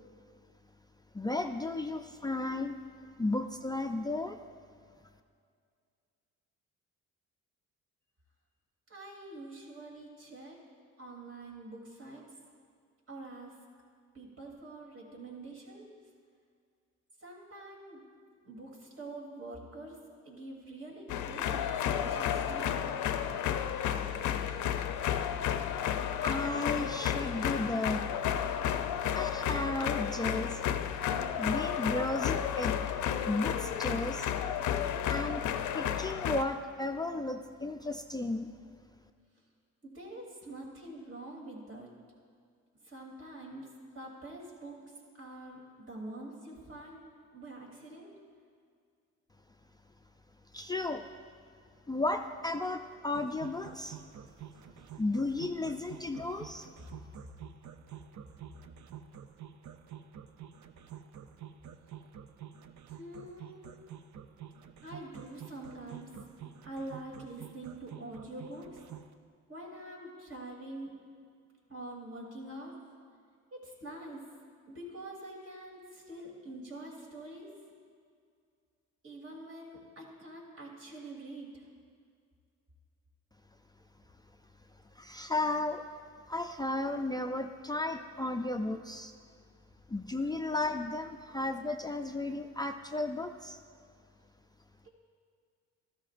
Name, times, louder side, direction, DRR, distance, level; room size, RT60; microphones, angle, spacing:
voice 1, 1.1-2.8 3.2-4.4 26.2-28.0 29.1-30.6 31.4-32.8 33.3-34.3 35.1-35.4 35.7-38.5 50.5-51.1 51.9-54.0 55.0-56.7 85.0-85.9 86.3-89.1 89.9-93.6, left 2 dB, 15° left, 5 dB, 0.4 m, -34 dB
voice 2, 8.9-10.6 11.0-12.2 13.1-13.5 14.1-15.9 17.2-18.0 18.4-20.0 20.2-22.8 39.8-41.9 42.8-43.7 43.9-45.6 45.9-47.0 47.3-48.1 62.9-63.6 64.8-66.1 66.6-68.8 69.5-70.9 71.7-72.7 73.5-74.2 74.7-77.5 79.0-81.7 94.8-94.9, right 2 dB, 50° right, -2 dB, 3.1 m, -45 dB
sound 1, 21.1-36.4, left 9 dB, 75° left, 0.6 m, -32 dB
sound 2, 53.1-69.1, right 10 dB, 70° right, 0.6 m, -48 dB
14.0 x 12.5 x 2.5 m, 2.2 s
cardioid pair, 90°, 30 cm